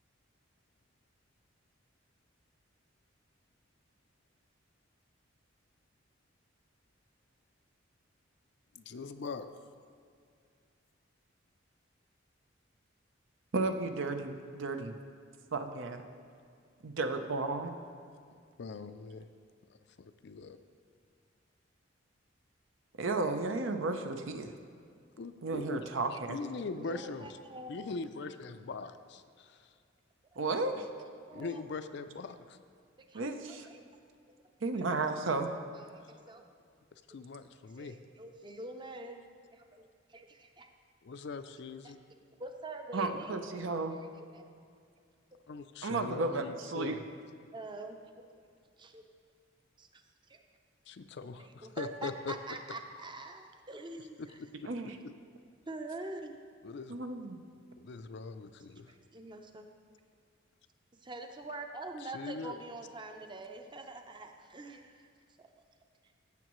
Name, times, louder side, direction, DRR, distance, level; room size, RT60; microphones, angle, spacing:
voice 1, 8.7-9.9 18.6-19.3 19.7-20.6 25.2-25.8 26.3-27.4 27.7-29.7 31.3-32.6 37.1-38.0 41.0-42.0 45.5-47.0 50.9-52.4 54.2-54.7 55.0-55.2 56.6-57.0 57.8-58.9 62.0-62.6, left 4 dB, 60° left, 10 dB, 0.4 m, -42 dB
voice 2, 13.5-14.9 15.5-16.0 16.8-17.7 23.0-24.5 25.4-26.4 30.4-30.8 33.1-33.7 34.6-35.5 42.9-43.9 45.8-46.9 54.7-55.0 56.9-57.4, right 3 dB, 75° right, 6 dB, 0.7 m, -33 dB
voice 3, 26.8-27.8 30.8-30.9 31.3-31.6 33.1-33.2 33.7-33.8 35.7-36.4 37.8-39.2 39.5-40.7 42.4-43.6 43.9-44.4 47.5-48.0 48.8-49.0 49.8-50.0 50.3-50.4 51.4-54.2 55.7-56.3 58.9-59.7 61.0-65.1 65.4-65.5, right 2 dB, 25° right, 5 dB, 0.6 m, -45 dB
15.5 x 7.2 x 3.1 m, 2.3 s
head